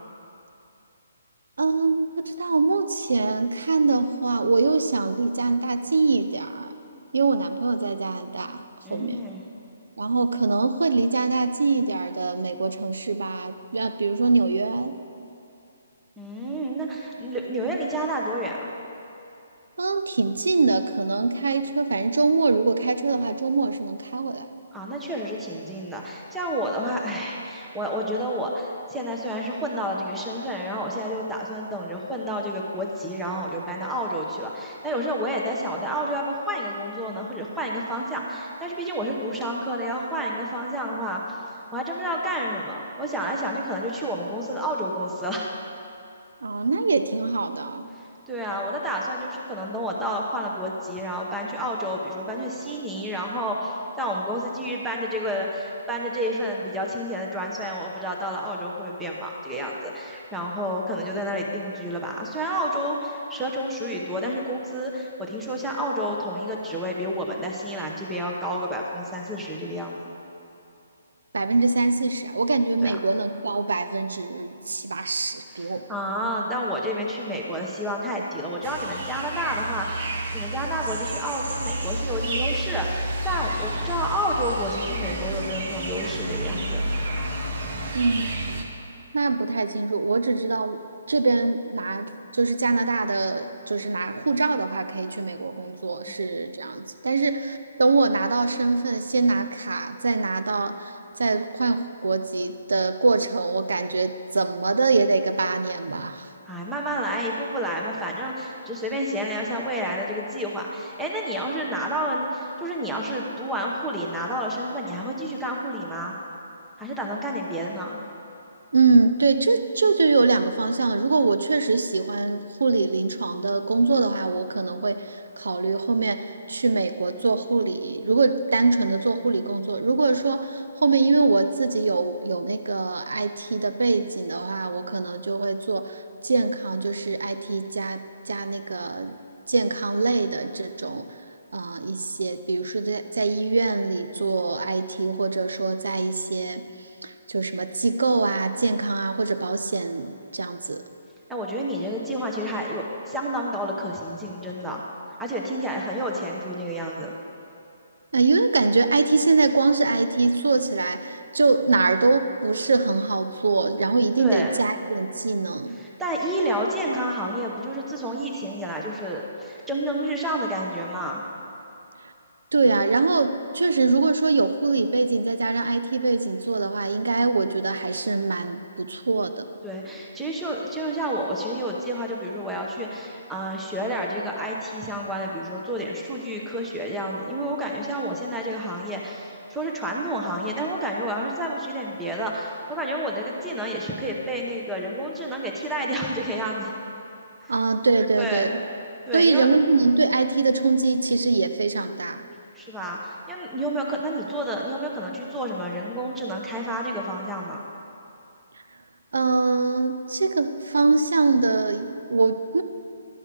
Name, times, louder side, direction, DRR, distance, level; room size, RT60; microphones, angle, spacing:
voice 1, 1.6-6.7 7.1-8.6 8.9-9.2 10.0-15.0 19.8-24.5 46.4-48.0 71.3-75.9 87.9-88.7 89.1-90.8 91.1-100.9 101.2-106.3 118.7-139.2 139.5-141.1 141.5-146.6 147.0-150.8 158.1-165.8 172.5-179.5 197.5-198.6 199.1-202.2 209.1-212.6, right 3 dB, 90° right, 11 dB, 0.5 m, -23 dB
voice 2, 8.8-9.4 16.2-18.7 24.7-41.4 41.7-45.5 47.9-70.0 72.8-73.0 75.5-86.9 96.1-96.2 106.5-116.2 116.8-118.0 151.3-154.8 155.2-157.1 164.2-164.6 165.7-171.2 179.6-196.7 197.4-197.5 198.1-198.5 199.1-199.5 202.5-207.6, equal, 5° right, -1 dB, 0.8 m, -30 dB
sound 1, 78.6-88.6, right 1 dB, 50° right, 0.9 m, -30 dB
11.5 x 5.5 x 6.1 m, 2.8 s
hypercardioid pair, 165°, 0 cm